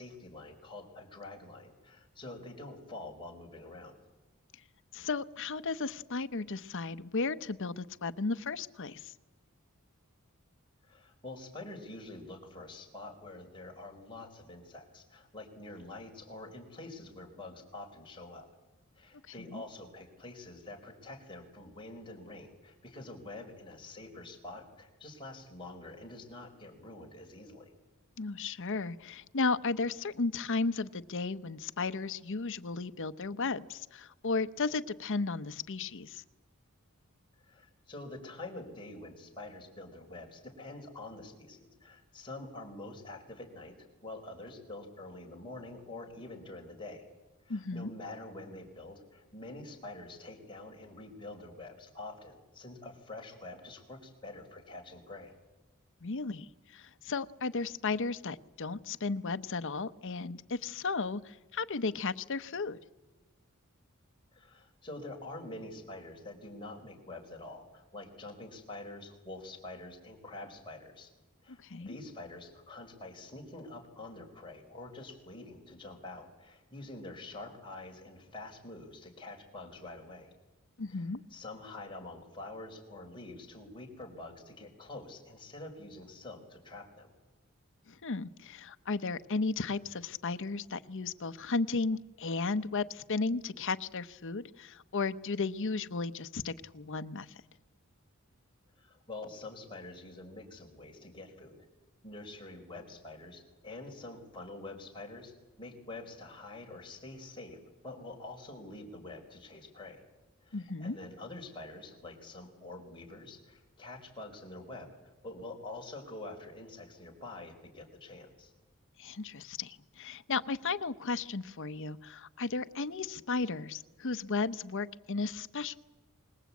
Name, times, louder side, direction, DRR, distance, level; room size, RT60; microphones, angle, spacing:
voice 1, 0.0-4.0 10.8-18.5 19.0-27.7 37.4-43.8 44.0-47.1 47.4-55.3 64.3-71.1 71.4-80.3 80.9-87.1 98.8-101.7 102.0-107.6 107.8-110.0 110.4-115.0 115.2-118.5, left 2 dB, 25° left, 0 dB, 4.3 m, -46 dB
voice 2, 4.9-9.1 19.5-19.6 28.2-36.2 47.5-47.9 56.0-62.8 71.6-71.9 80.8-81.2 87.9-97.3 110.5-111.0 119.0-125.8, left 4 dB, 60° left, 11 dB, 0.8 m, -34 dB
25.5 x 20.5 x 8.4 m, 1.1 s
head